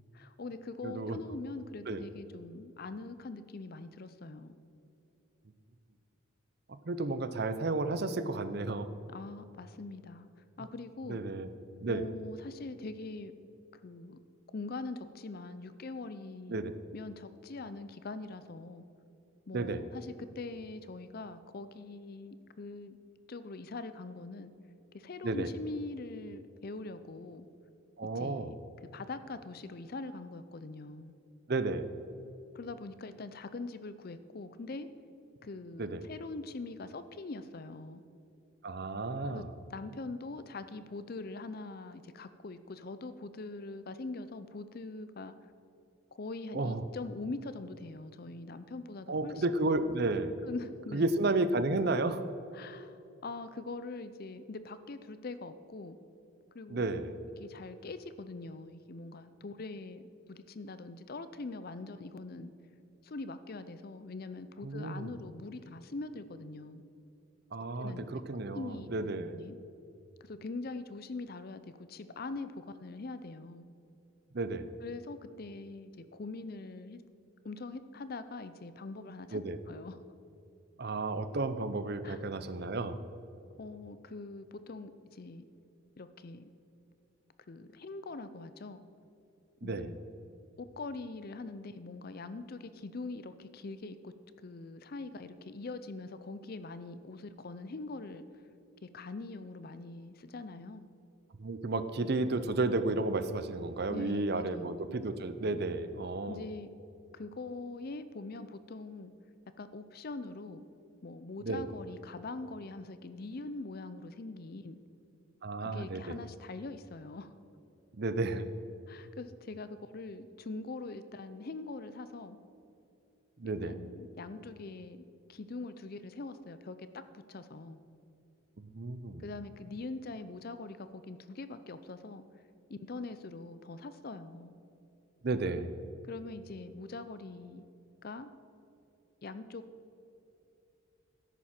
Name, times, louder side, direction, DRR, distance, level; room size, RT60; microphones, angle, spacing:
voice 1, 0.1-4.6 9.1-11.2 11.9-13.3 13.8-14.2 14.5-16.6 16.9-18.9 19.5-23.0 23.3-24.5 24.9-27.5 28.1-28.6 28.9-31.1 32.5-34.9 35.4-38.0 39.3-39.4 39.7-45.5 46.1-49.5 50.4-51.1 52.5-56.0 56.5-56.8 57.4-60.0 60.3-62.5 63.0-66.8 67.8-68.1 68.5-68.9 69.1-69.6 70.2-73.7 74.8-77.0 77.4-79.4 79.7-80.0 82.0-82.2 83.6-85.5 86.0-86.5 87.5-88.8 89.6-90.0 90.6-98.2 98.8-100.9 103.9-104.8 106.3-106.7 107.1-109.1 109.6-110.7 111.0-114.8 115.6-117.3 118.9-122.4 123.4-127.8 129.2-132.2 132.7-134.6 136.0-137.6 138.0-138.3 139.2-139.6, left 3 dB, 45° left, 12 dB, 0.5 m, -43 dB
voice 2, 0.8-1.2 1.9-2.0 6.7-8.9 11.1-11.5 11.8-12.0 16.5-16.7 19.5-19.8 25.2-25.5 28.0-28.5 31.5-31.9 35.8-36.0 38.6-39.5 46.5-46.8 49.1-50.3 50.9-52.2 56.7-57.2 64.6-65.1 67.5-69.4 74.3-74.7 79.3-79.6 80.8-82.9 89.6-89.9 101.4-106.4 111.4-111.6 115.4-116.2 118.0-118.5 123.4-123.7 128.7-129.2 135.2-135.7, right 2 dB, 50° right, 11 dB, 0.6 m, -32 dB
13.0 x 10.5 x 4.4 m, 2.7 s
head